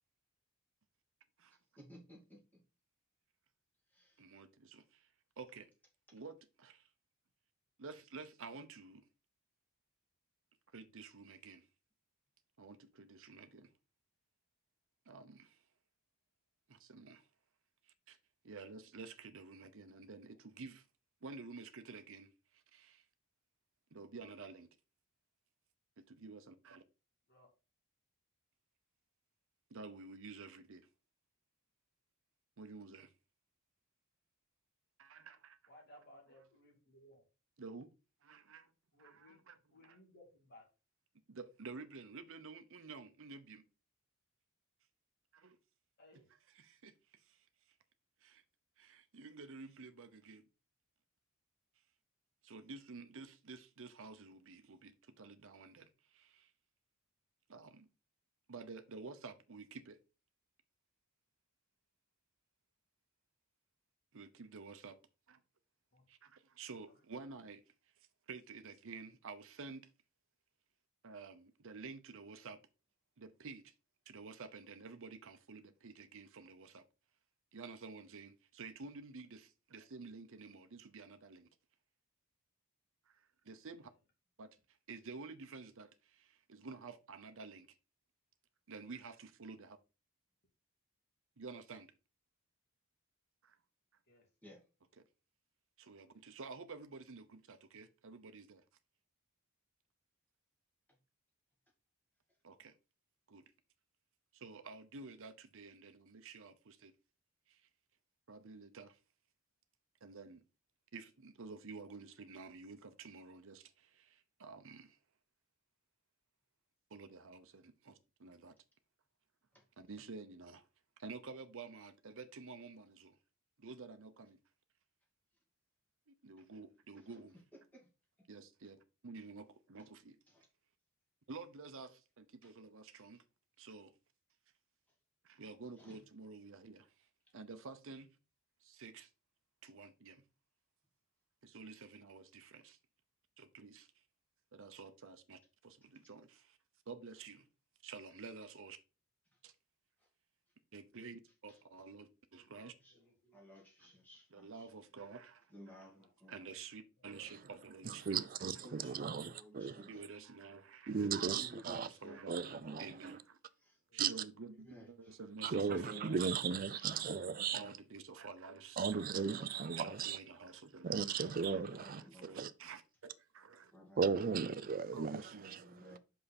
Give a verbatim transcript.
Okay, what? Let's let's. I want to create this room again. I want to create this room again. Um, yeah, let's let's create the room again, and then it will give. When the room is created again, there will be another link. It will give us an that we will use every day. What do you want to say? What about the replay? The who? Will you get it back? The the replay, replay no unyang unyabim. You can get the replay back again. So this this this this houses will be will be totally down and then. Um, but the, the WhatsApp we keep it. We'll keep the WhatsApp. So when I create it again, I will send um, the link to the WhatsApp, the page to the WhatsApp, and then everybody can follow the page again from the WhatsApp. You understand what I'm saying? So it won't be the, the same link anymore. This will be another link. The same, but it's the only difference is that it's going to have another link. Then we have to follow the hub. You understand? Yes. Yeah. Okay. So we are going to. So I hope everybody's in the group chat. Okay, everybody's there. Okay. Good. So I'll deal with that today, and then I'll make sure I'll post it probably later. And then, if those of you who are going to sleep now, you wake up tomorrow, just um follow the house and something like that. And be sure you know. I know cover Boama. I bet you more one so. Those that are not coming, they will go. They will go home. Yes, yeah. Lord bless us and keep us all of us strong. So we are going to go tomorrow. We are here, and the fasting six to one p m It's only seven hours difference. So please let us all try as much as possible to join. God bless you. Shalom. Let us all the grace of our Lord Jesus Christ, our Lord Jesus, the love of God, the love of God, and the sweet fellowship of the Holy Spirit be with us now, be with us now forever. Amen. Surely goodness and mercy all the days of our lives, all the days of our lives, in the house of the Lord, forever and ever.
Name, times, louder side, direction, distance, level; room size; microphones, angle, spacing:
voice 1, 1.8-2.6 3.9-4.2 94.4-94.6 119.5-119.6 127.7-127.9 130.3-130.5 132.4-132.5 135.8-136.0 151.5-151.6 152.8-153.0 153.3-154.7 155.5-156.5 158.6-159.9 161.2-163.0 163.6-163.8 164.6-165.2 165.8-166.2 166.5-167.6 168.9-170.1 171.2-172.4 173.7-174.2 175.5-176.0, equal, 10° left, 2.5 m, -57 dB
voice 2, 4.2-5.1 5.4-5.7 6.1-6.9 7.8-9.0 10.7-11.7 12.6-13.7 15.1-15.6 16.7-17.3 18.1-18.2 18.4-20.8 21.2-23.0 23.9-24.7 26.0-26.8 29.7-30.9 32.6-33.1 35.0-35.6 37.6-37.9 38.2-38.7 39.0-39.6 39.8-40.0 41.3-43.6 45.3-45.6 46.1-46.2 46.5-46.9 47.3-47.4 48.2-48.4 48.8-50.5 52.4-56.5 57.5-57.9 58.5-60.0 64.1-65.0 65.3-65.4 66.1-67.6 68.3-69.9 71.0-72.6 73.2-73.7 74.1-76.9 77.5-81.5 83.1-83.9 84.4-84.5 84.9-87.7 88.7-89.8 91.4-91.9 93.4-93.5 95.0-95.1 95.8-98.6 102.4-102.7 103.3-103.4 104.3-106.9 107.5-107.6 108.3-109.0 110.0-110.4 110.9-115.0 116.9-118.5 119.8-120.7 121.0-123.2 123.6-124.4 126.1-127.4 128.3-130.2 131.3-133.2 133.6-133.9 135.2-136.9 137.3-138.1 138.6-139.1 139.6-140.2 141.4-142.8 143.4-143.9 144.5-146.6 146.9-147.5 147.8-148.8 149.4-149.5 150.7-152.7 154.3-155.8 156.3-158.2 159.9-161.2 161.8-163.4 163.9-166.3 166.7-167.1 167.5-173.7 174.9-175.6, right 4 dB, 65° right, 0.8 m, -51 dB
voice 3, 35.7-37.2 38.9-39.4 39.7-40.7 46.0-46.3 65.9-66.1 94.1-94.3 152.9-153.4 153.8-153.9 155.9-156.1 157.0-157.1 158.0-158.1 161.2-161.5 161.8-161.9 163.9-164.0, left 1 dB, 50° left, 2.8 m, -62 dB
voice 4, 157.9-159.9 160.9-161.9 162.3-163.2 164.0-164.1 165.4-167.6 168.8-170.2 170.8-172.0 172.4-172.5 174.0-176.0, right 6 dB, 40° right, 0.4 m, -36 dB
5.6 x 5.5 x 4.2 m
head